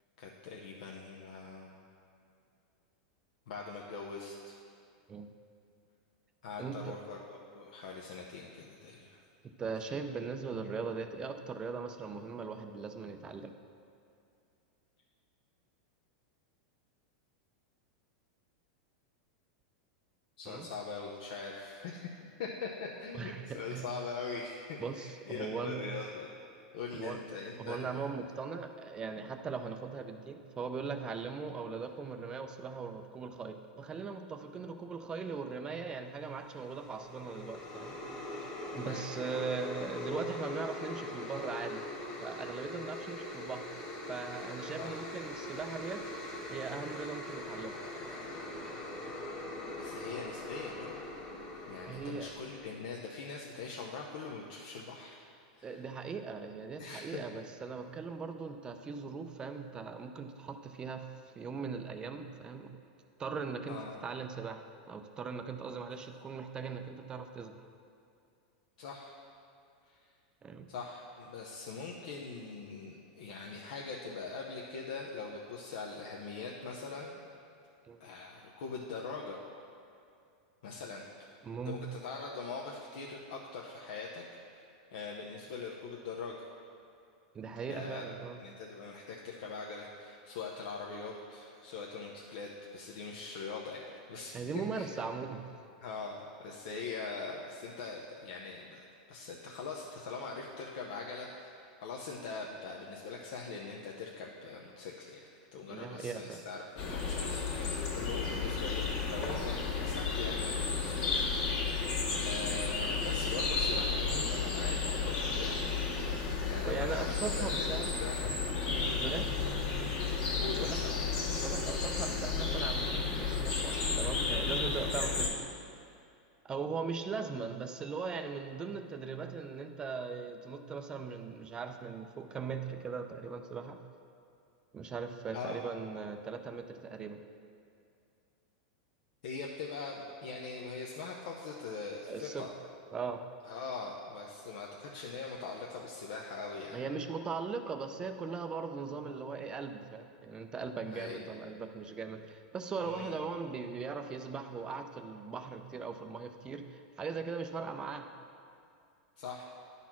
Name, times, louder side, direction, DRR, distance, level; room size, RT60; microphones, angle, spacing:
voice 1, 0.2-1.7 3.5-4.6 6.4-9.2 20.4-22.1 22.4-26.3 26.7-27.9 38.8-39.1 44.8-45.0 49.8-51.0 51.7-55.2 55.6-55.9 56.8-57.2 63.7-64.0 68.8-69.2 69.9-70.1 70.7-77.2 78.0-79.4 80.6-81.3 81.6-84.7 84.9-86.5 87.7-88.0 88.4-94.4 94.7-95.1 95.8-111.9 112.2-115.9 116.5-117.5 117.8-118.4 118.7-119.0 120.4-121.0 135.3-135.6 139.2-142.5 143.4-146.8 150.9-151.3 152.8-153.1 159.2-159.4, left 4 dB, 75° left, -1 dB, 0.7 m, -42 dB
voice 2, 6.6-6.9 9.6-13.6 20.5-20.7 23.1-23.9 24.8-25.9 26.9-27.2 27.6-38.0 38.3-41.8 42.2-43.7 44.1-46.0 46.5-47.7 51.8-52.3 55.6-61.1 61.4-62.8 63.2-64.6 64.9-67.6 70.4-70.7 77.8-78.0 81.4-81.8 87.3-88.4 94.3-95.5 105.7-106.4 108.4-108.6 116.6-118.0 119.0-119.3 120.6-120.8 121.4-125.4 126.4-133.8 134.7-137.2 142.1-142.5 142.9-143.2 146.7-158.1, right 5 dB, 20° right, 7 dB, 0.4 m, -39 dB
sound 1, 36.4-52.9, left 1 dB, 25° left, 1.4 m, -42 dB
sound 2, 106.8-125.3, left 4 dB, 50° left, 1.7 m, -33 dB
10.5 x 4.2 x 5.9 m, 2.4 s
supercardioid pair, 145°, 4 cm